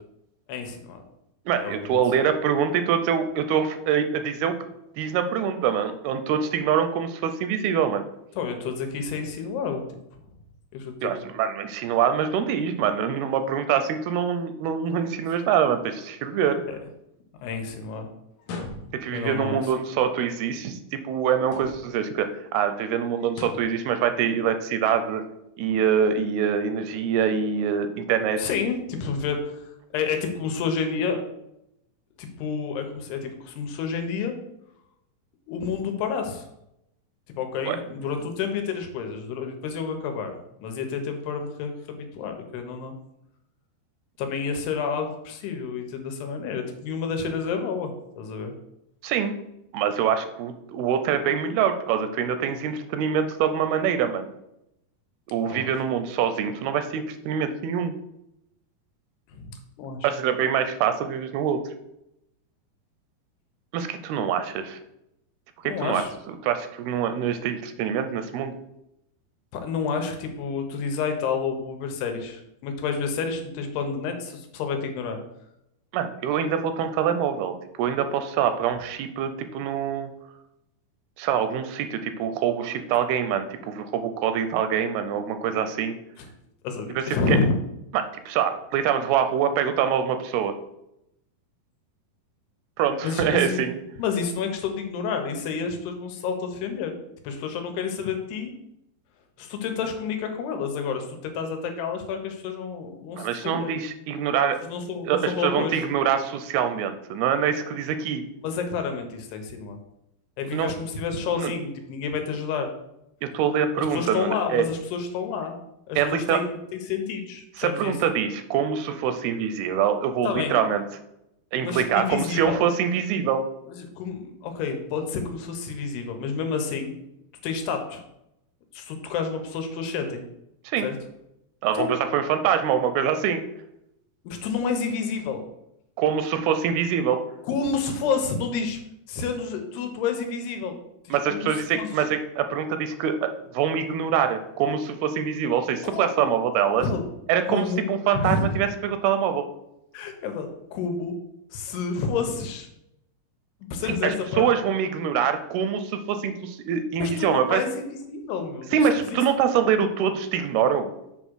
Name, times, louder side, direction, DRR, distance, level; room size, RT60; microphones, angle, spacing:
voice 1, 0.5-1.0 1.6-2.0 8.4-9.8 10.7-11.2 16.7-16.8 17.4-18.1 19.1-19.6 28.4-31.2 32.2-34.4 35.5-36.4 37.4-43.0 44.2-48.5 55.4-55.7 59.3-60.1 65.7-66.1 69.5-75.2 86.2-86.3 86.6-87.5 93.0-93.6 94.0-96.9 97.2-98.5 99.4-103.7 104.6-105.8 108.4-109.8 110.4-112.7 113.9-115.6 115.9-117.9 120.2-120.6 121.6-122.6 123.7-127.0 127.4-128.0 128.7-130.2 130.8-131.0 131.7-131.9 134.2-135.4 137.4-138.8 139.1-140.7 141.1-141.9 145.8-146.1 146.8-147.0 147.5-147.9 148.2-148.6 149.9-151.2 151.5-152.7 153.7-154.5 157.0-159.2, left 5 dB, 85° left, 5 dB, 3.1 m, -29 dB
voice 2, 1.5-4.5 5.0-8.1 11.0-16.6 19.0-20.8 21.0-25.2 25.6-28.4 37.7-37.8 49.0-49.3 49.7-54.3 55.3-57.9 60.0-61.6 63.7-64.8 65.8-68.6 75.9-80.1 81.2-86.0 87.0-87.4 87.9-90.5 92.8-93.8 103.2-104.6 105.1-108.2 110.5-110.7 111.4-111.5 113.2-114.7 116.0-116.4 117.6-120.8 121.5-123.4 130.7-130.9 131.6-133.4 136.0-137.2 141.1-146.8 147.3-149.5 153.9-157.6 158.7-160.9, right 8 dB, 85° right, 9 dB, 2.4 m, -24 dB
sound 1, 18.4-19.2 21.4-22.1 23.3-23.8, left 3 dB, 65° left, 2.2 m, -38 dB
7.2 x 3.7 x 6.2 m, 0.82 s
omnidirectional pair, 4.6 m